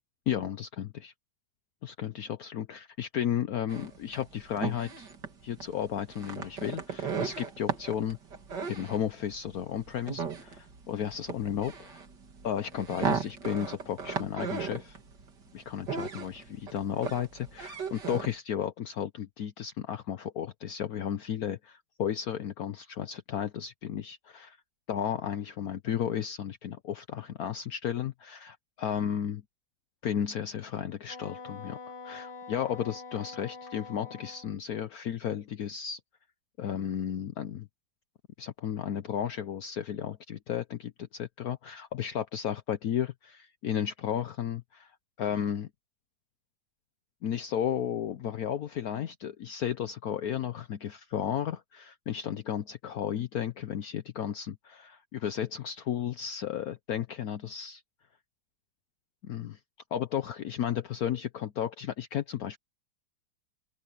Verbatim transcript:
Ja, das könnte ich. Das könnte ich absolut. Ich bin, ähm, ich habe die Freiheit, hier zu arbeiten, wann immer ich will. Es gibt die Option eben Homeoffice oder On-Premise oder wie heißt das, On-Remote. Äh, ich kann beides. Ich bin so praktisch mein eigener Chef. Ich kann entscheiden, wo ich wie dann arbeite. Und doch ist die Erwartungshaltung die, dass man auch mal vor Ort ist. Ja, wir haben viele Häuser in der ganzen Schweiz verteilt. Also ich bin nicht da eigentlich, wo mein Büro ist, sondern ich bin oft auch in Außenstellen. Ähm, bin sehr, sehr frei in der Gestaltung, ja. Ja, aber das, du hast recht, die Informatik ist ein sehr vielfältiges, ähm, ein, wie sagt man, eine Branche, wo es sehr viele Aktivitäten gibt, et cetera. Aber ich glaube, dass auch bei dir in den Sprachen ähm, nicht so variabel vielleicht. Ich sehe da sogar eher noch eine Gefahr, wenn ich dann die ganze K I denke, wenn ich hier die ganzen Übersetzungstools äh, denke, na, das, mh. Aber doch, ich meine, der persönliche Kontakt, ich meine, ich kenne zum Beispiel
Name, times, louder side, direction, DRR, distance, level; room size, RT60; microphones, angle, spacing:
voice 1, 0.3-1.1 1.8-5.1 5.4-8.2 8.7-12.0 12.4-15.0 15.5-16.4 16.7-24.6 24.9-29.4 30.0-31.8 32.0-36.0 36.6-37.7 38.4-44.9 45.2-45.7 47.2-57.8 59.2-59.6 59.9-62.6, left 9 dB, 65° left, 1.2 m, -33 dB
sound 1, 3.7-18.4, right 5 dB, 70° right, 2.9 m, -37 dB
Wind instrument woodwind instrument, 31.1-34.5, left 4 dB, 85° left, 2.6 m, -45 dB
open air
omnidirectional pair, 1.9 m